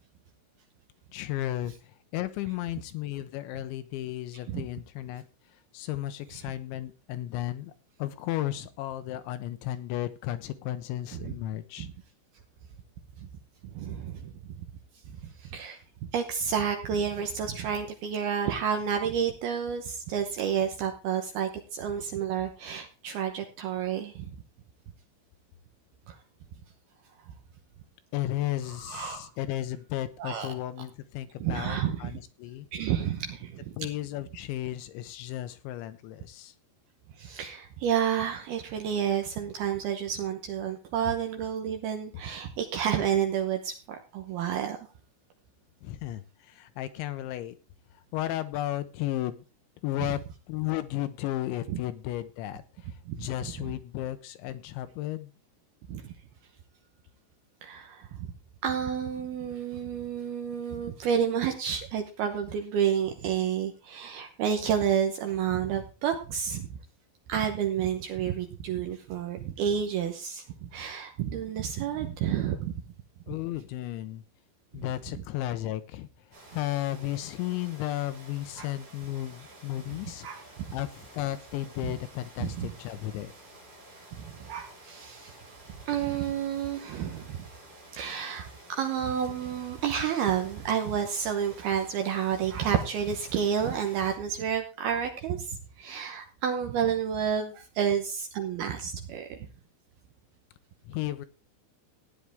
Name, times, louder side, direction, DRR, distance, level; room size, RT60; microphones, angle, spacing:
voice 1, 1.1-5.2 5.7-7.7 8.0-11.9 28.1-32.7 33.8-36.5 45.8-47.6 48.1-49.4 49.8-50.2 50.5-52.9 53.2-55.3 73.3-74.2 74.7-83.3 100.9-101.3, left 14 dB, 80° left, 11 dB, 2.9 m, -34 dB
voice 2, 13.6-14.6 15.1-24.3 26.1-26.2 28.7-29.3 30.2-30.5 31.4-32.1 32.7-33.8 37.2-44.9 50.0-50.1 51.7-51.8 53.1-53.7 55.9-56.1 57.6-58.3 58.6-66.7 67.3-72.7 74.7-74.9 78.6-78.7 80.2-80.4 80.7-80.8 81.8-81.9 82.4-82.7 84.1-85.3 85.9-87.5 87.9-99.5, right 8 dB, 75° right, 4 dB, 2.3 m, -30 dB
sound 1, 76.3-94.2, right 1 dB, 40° right, 6.5 m, -51 dB
15.5 x 9.9 x 3.5 m, 0.33 s
omnidirectional pair, 5.7 m